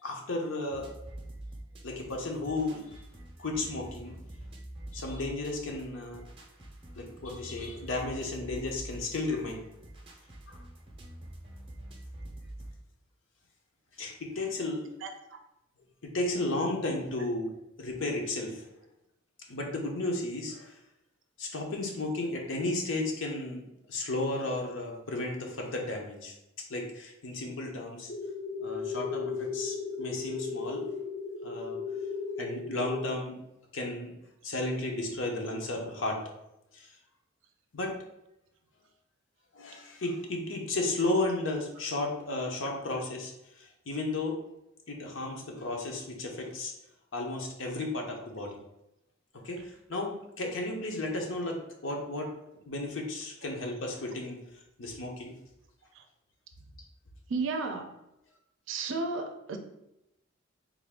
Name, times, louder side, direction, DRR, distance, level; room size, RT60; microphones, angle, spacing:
voice 1, 0.0-0.9 1.8-3.0 3.4-4.2 4.9-6.2 6.9-9.6 10.5-10.6 14.0-14.8 16.0-17.5 17.8-18.7 19.5-20.8 21.4-26.4 26.7-28.1 28.6-30.9 31.4-31.8 32.4-33.3 33.7-34.1 34.4-36.2 36.7-36.9 37.7-37.9 39.5-44.4 44.9-46.7 47.1-48.6 49.4-52.3 52.7-54.4 54.8-55.3, left 2 dB, 75° left, 1 dB, 0.7 m, -34 dB
sound 1, 0.7-12.7, right 1 dB, 25° right, 0.6 m, -46 dB
sound 2, 28.1-33.1, left 5 dB, 40° left, 0.4 m, -36 dB
voice 2, 57.3-57.9 58.7-59.6, right 3 dB, 70° right, 5 dB, 0.5 m, -33 dB
3.5 x 2.4 x 3.5 m, 0.87 s
head